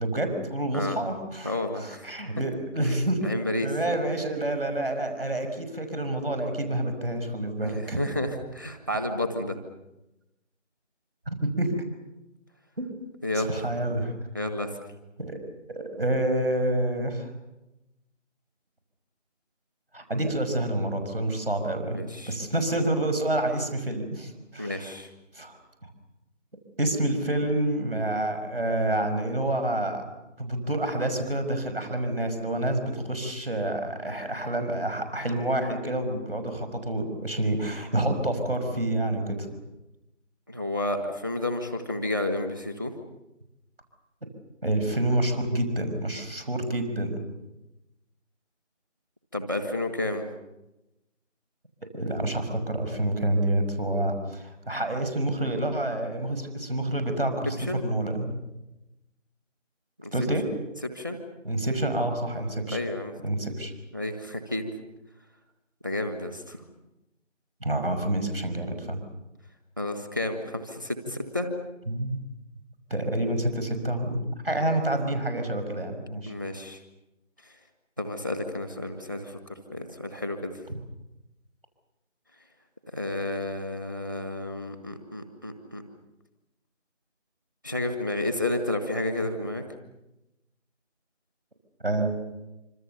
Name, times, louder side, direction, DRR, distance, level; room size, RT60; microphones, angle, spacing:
voice 1, 0.0-3.2 3.6-8.0 11.3-11.7 12.8-12.9 13.3-14.1 15.2-15.4 15.7-17.3 19.9-24.9 25.3-25.9 26.8-30.0 30.4-39.5 44.6-47.2 51.9-58.3 60.1-60.4 61.4-62.8 63.2-63.7 67.6-69.0 71.9-72.2 72.9-76.3 91.8-92.3, right 1 dB, 50° right, 7 dB, 5.7 m, -28 dB
voice 2, 1.4-2.1 2.8-3.0 3.2-3.7 7.6-9.6 13.2-13.5 14.3-14.7 21.9-22.4 24.6-25.1 40.5-42.9 49.3-50.3 57.7-57.8 60.0-60.1 60.9-61.2 62.7-63.1 63.9-64.7 65.8-66.6 69.8-71.5 76.3-76.8 77.4-77.5 78.0-80.5 82.9-85.8 87.6-89.6, left 1 dB, 15° right, 8 dB, 1.4 m, -31 dB
26.5 x 25.5 x 7.0 m, 0.95 s
figure-of-eight pair, 165°, 37 cm